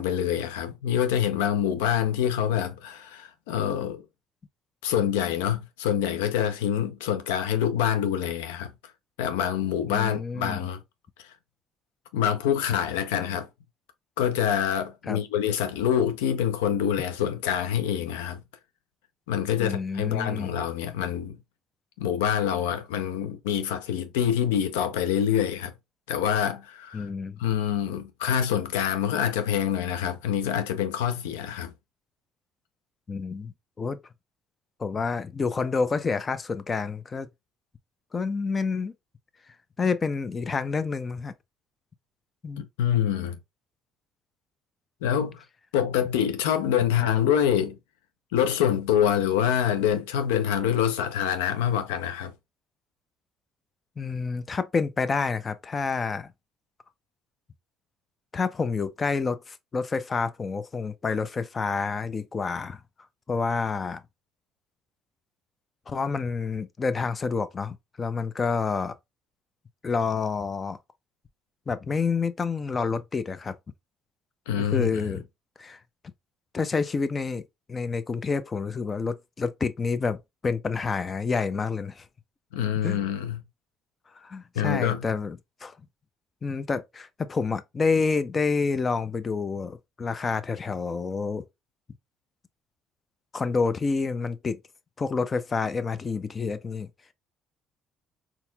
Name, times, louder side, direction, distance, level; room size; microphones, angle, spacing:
voice 1, 0.0-4.0 4.8-8.7 9.2-10.8 12.1-13.5 14.2-18.4 19.3-21.4 22.0-25.7 26.1-27.1 27.4-31.7 42.6-43.4 45.0-45.4 45.7-47.8 48.3-52.3 74.5-75.0 82.5-83.4 84.5-85.1, left 9 dB, 90° left, 0.5 m, -26 dB
voice 2, 9.9-10.6 15.1-15.2 19.6-20.6 26.9-27.4 33.1-34.0 34.8-37.3 38.1-38.9 39.8-41.3 42.4-42.6 54.0-56.3 58.3-62.8 63.3-64.0 65.9-68.9 69.8-70.8 71.7-73.6 74.6-75.2 75.6-75.8 76.5-77.4 77.7-80.2 80.4-82.0 82.8-83.0 84.1-85.7 86.4-91.4 93.3-94.6 95.0-96.9, left 4 dB, 35° left, 0.5 m, -28 dB
4.2 x 2.9 x 2.2 m
hypercardioid pair, 65°, 0 cm